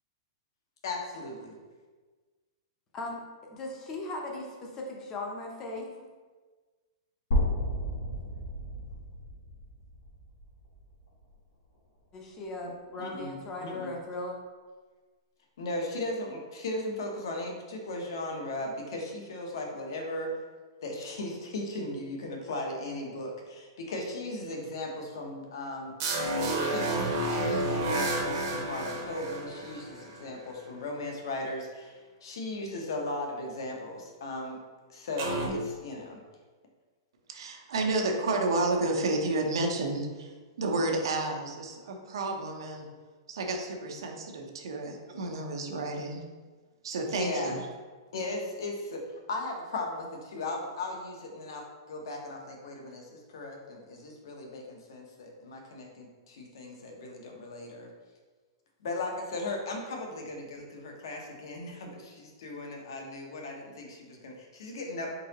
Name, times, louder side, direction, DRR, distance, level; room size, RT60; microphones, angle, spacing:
voice 1, 0.8-1.5 13.0-13.9 15.6-20.3 20.8-26.0 26.3-34.6 34.9-36.2 47.1-47.5 48.1-57.9 58.8-65.1, left 2 dB, 60° left, 1 dB, 0.8 m, -37 dB
voice 2, 2.9-5.9 12.1-14.4, left 2 dB, 15° left, 0 dB, 0.5 m, -38 dB
sound 1, 7.3-11.2, left 1 dB, 85° left, 1.3 m, -32 dB
sound 2, 26.0-30.4 35.2-35.5, right 1 dB, 40° right, 0.7 m, -30 dB
voice 3, 37.3-40.3 40.6-42.9 43.3-46.2 46.8-47.6, right 2 dB, 80° right, 2 dB, 0.7 m, -31 dB
3.9 x 3.8 x 2.8 m, 1.4 s
supercardioid pair, 175°, 2 cm